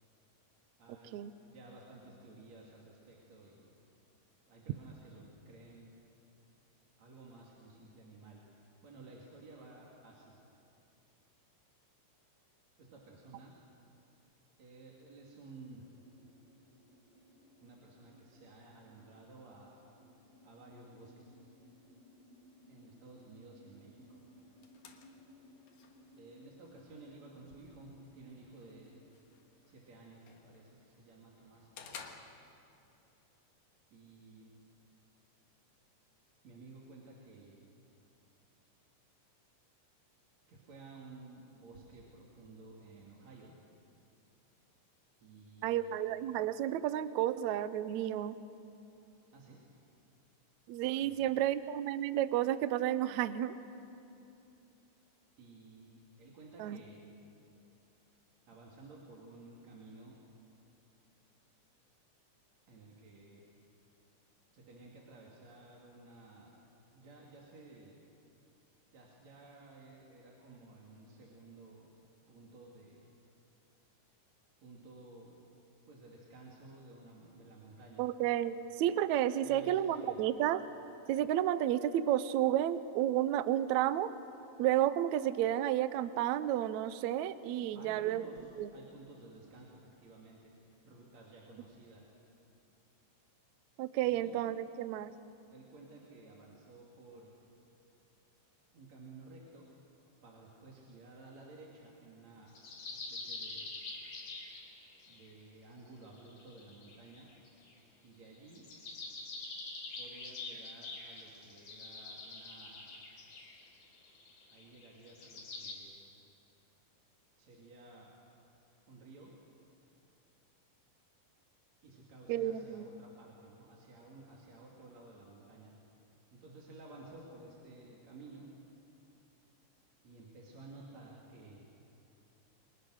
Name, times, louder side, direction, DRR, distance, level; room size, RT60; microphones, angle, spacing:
voice 1, 0.8-1.2 1.4-3.7 4.5-5.9 7.0-10.4 12.8-13.6 14.6-15.9 17.6-19.9 20.4-21.4 22.7-24.2 26.2-29.0 29.7-31.7 33.9-34.5 36.4-37.6 40.5-43.5 45.2-46.0 49.3-49.6 50.9-51.1 55.4-57.1 58.5-60.2 62.7-63.4 64.5-66.6 66.9-68.0 68.9-71.9 72.3-73.0 74.6-75.4 75.9-78.1 79.3-80.2 87.7-90.5 90.8-92.1 94.1-94.5 95.5-97.3 98.7-99.7 100.2-102.5 102.9-103.7 105.1-107.3 108.0-108.6 110.0-112.9 114.5-116.0 117.4-118.1 118.9-119.3 121.8-125.7 126.3-128.5 130.0-131.6, right 2 dB, 55° right, -3 dB, 3.5 m, -54 dB
sound 1, 15.8-29.1, equal, 30° right, 7.5 m, -61 dB
sound 2, 24.0-33.0, left 6 dB, 60° left, 2.8 m, -57 dB
voice 2, 45.6-48.4 50.7-53.5 56.6-56.8 78.0-80.6 81.1-84.1 84.6-88.2 88.6-88.7 93.8-95.1 122.3-122.9, right 12 dB, 75° right, 13 dB, 1.8 m, -31 dB
sound 3, 102.6-105.3 106.0-107.7 108.5-115.8, left 3 dB, 85° left, 5.6 m, -46 dB
29.5 x 24.0 x 6.4 m, 2.8 s
omnidirectional pair, 4.0 m